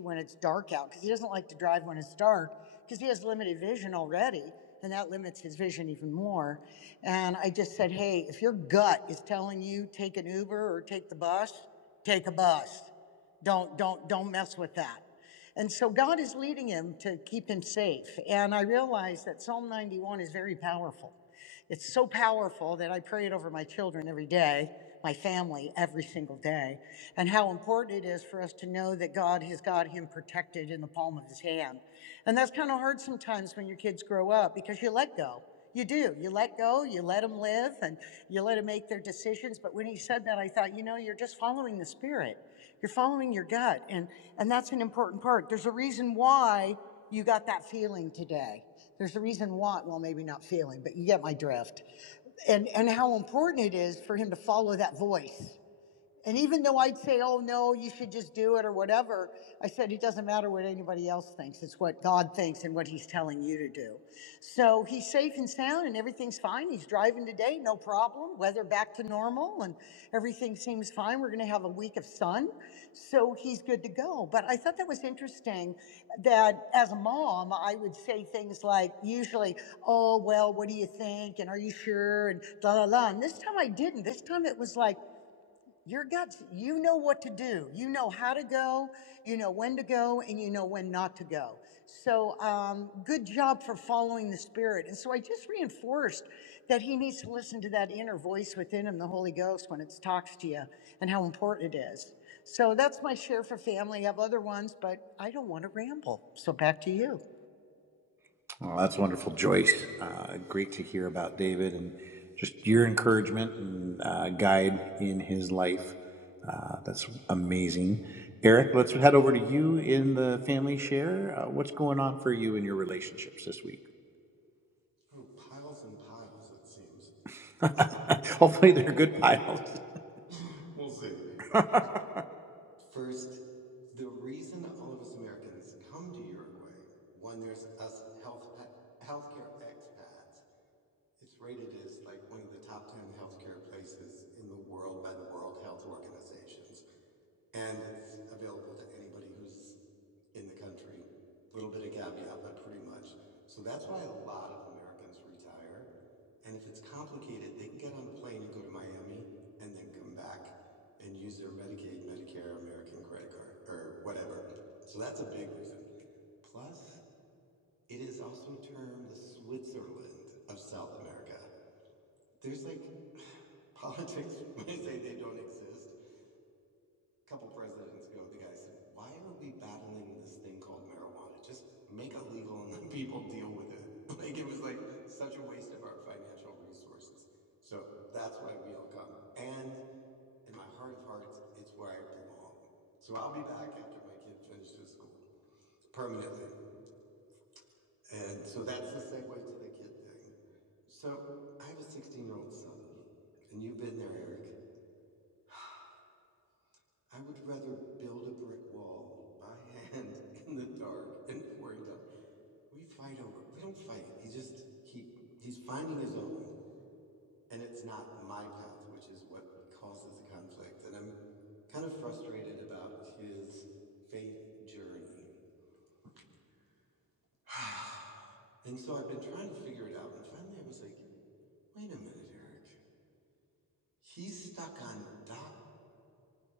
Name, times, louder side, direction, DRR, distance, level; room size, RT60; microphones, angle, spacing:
voice 1, 0.0-2.5 2.9-4.5 4.8-11.6 12.0-12.8 13.4-15.0 15.3-20.9 21.4-24.7 25.0-35.4 35.7-42.3 42.8-46.8 47.1-48.6 49.0-55.5 56.2-59.3 59.6-85.0 85.9-91.6 91.9-100.7 101.0-107.2, left 12 dB, 80° left, 19 dB, 0.5 m, -31 dB
voice 2, 108.6-115.9 116.4-123.8 127.3-129.8 131.5-131.8, right 2 dB, 5° right, 10 dB, 0.7 m, -27 dB
voice 3, 125.1-127.1 127.7-127.9 130.3-131.5 132.8-133.4 133.9-136.9 137.1-138.7 139.0-140.2 141.2-147.0 147.5-149.7 150.3-151.0 151.5-153.1 153.5-155.9 156.4-159.2 159.6-160.4 161.0-164.4 164.9-165.8 166.4-167.0 167.9-171.5 172.4-172.8 173.1-173.5 173.8-176.2 177.3-181.6 181.9-187.1 187.6-187.8 188.1-189.8 190.5-191.3 191.5-192.5 193.0-195.2 195.6-196.5 197.6-197.7 198.0-200.3 200.9-201.2 201.6-202.9 203.5-204.5 205.5-206.0 207.1-209.1 209.4-212.2 212.7-215.0 215.4-216.5 217.5-219.4 219.7-221.1 221.7-223.6 224.1-225.3 226.0-226.2 227.5-228.4 228.6-230.9 231.7-232.8 234.0-235.5, right 1 dB, 70° right, 1 dB, 5.5 m, -45 dB
26.0 x 24.5 x 6.5 m, 2.8 s
wide cardioid pair, 145°, 37 cm